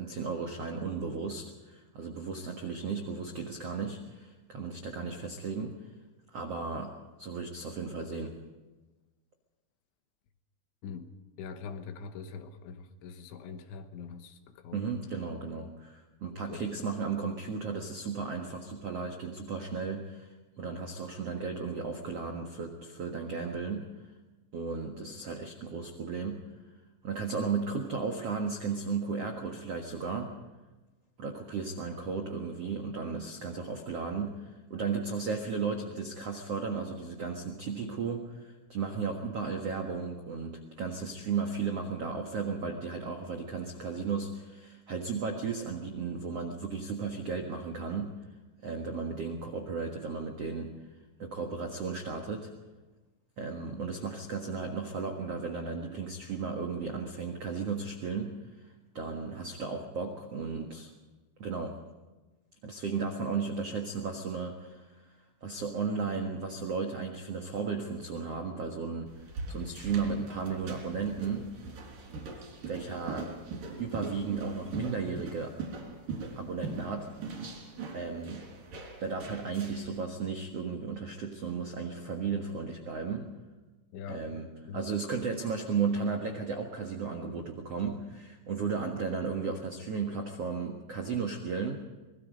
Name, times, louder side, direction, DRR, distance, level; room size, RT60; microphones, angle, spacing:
voice 1, 0.0-5.7 6.3-6.9 7.2-8.3 14.7-23.9 24.5-26.4 27.0-30.3 31.2-48.1 48.6-50.7 51.2-52.5 53.4-58.7 58.9-60.9 61.4-61.7 62.6-65.0 65.4-71.5 72.7-73.3 73.8-75.5 76.4-77.1 77.9-78.4 79.0-83.3 84.1-91.9, right 5 dB, 80° right, 3 dB, 1.4 m, -35 dB
voice 2, 10.8-14.9 16.3-17.2 83.9-84.2 84.7-84.8, left 6 dB, 75° left, 8 dB, 3.5 m, -44 dB
sound 1, 69.1-80.0, right 3 dB, 50° right, 5.1 m, -41 dB
25.0 x 21.0 x 5.2 m, 1.2 s
omnidirectional pair, 5.6 m